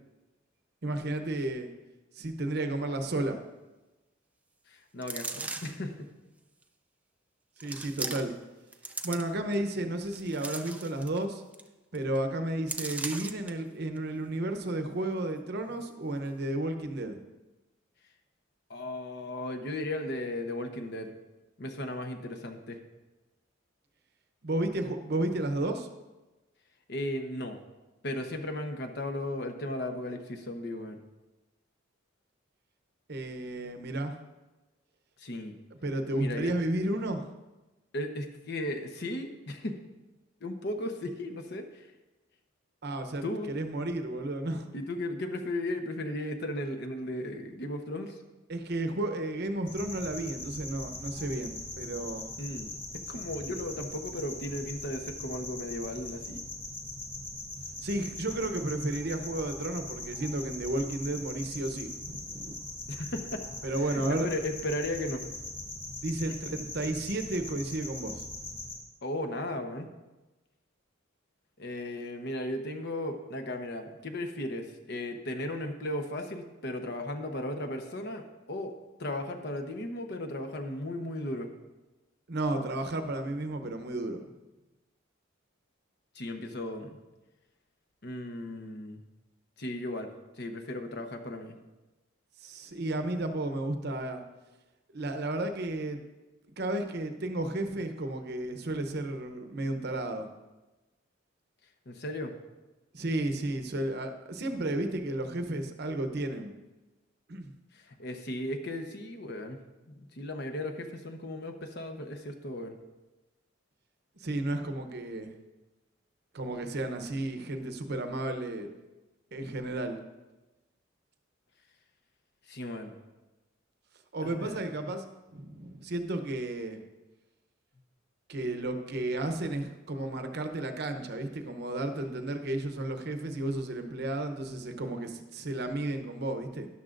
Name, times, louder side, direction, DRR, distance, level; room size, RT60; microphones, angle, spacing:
voice 1, 0.8-1.7 2.2-3.4 7.6-8.3 9.0-11.4 11.9-17.2 24.4-25.9 33.1-34.2 35.8-37.2 42.8-44.7 48.5-52.3 57.8-62.6 63.6-64.3 66.0-68.2 82.3-84.2 92.4-94.2 94.9-96.0 96.6-100.3 102.9-106.5 107.3-107.5 114.2-115.3 116.3-118.7 119.3-120.0 124.1-126.8 128.3-136.7, right 1 dB, 55° right, 7 dB, 0.8 m, -33 dB
voice 2, 4.7-6.1 18.7-21.1 21.6-22.8 26.9-27.6 28.0-31.0 35.2-35.5 36.1-36.5 37.9-39.8 40.4-41.9 43.2-43.6 44.7-48.2 52.4-52.7 53.1-56.4 62.9-63.4 63.8-65.2 69.0-69.9 71.6-78.7 79.0-81.5 86.1-87.0 88.0-89.0 89.6-90.1 90.4-91.6 101.9-102.3 107.7-109.6 109.9-112.8 122.5-122.9 124.2-124.6, left 1 dB, 55° left, 5 dB, 1.0 m, -36 dB
sound 1, 5.0-5.9 6.6-6.7 7.6-8.4 8.7-9.5 10.0-11.2 11.5-11.7 12.0-12.2 12.7-13.5 14.0-14.1, right 3 dB, 5° right, 0.4 m, -38 dB
sound 2, 49.7-68.8, left 2 dB, 25° left, 2.5 m, -41 dB
12.5 x 11.0 x 2.6 m, 1.1 s
head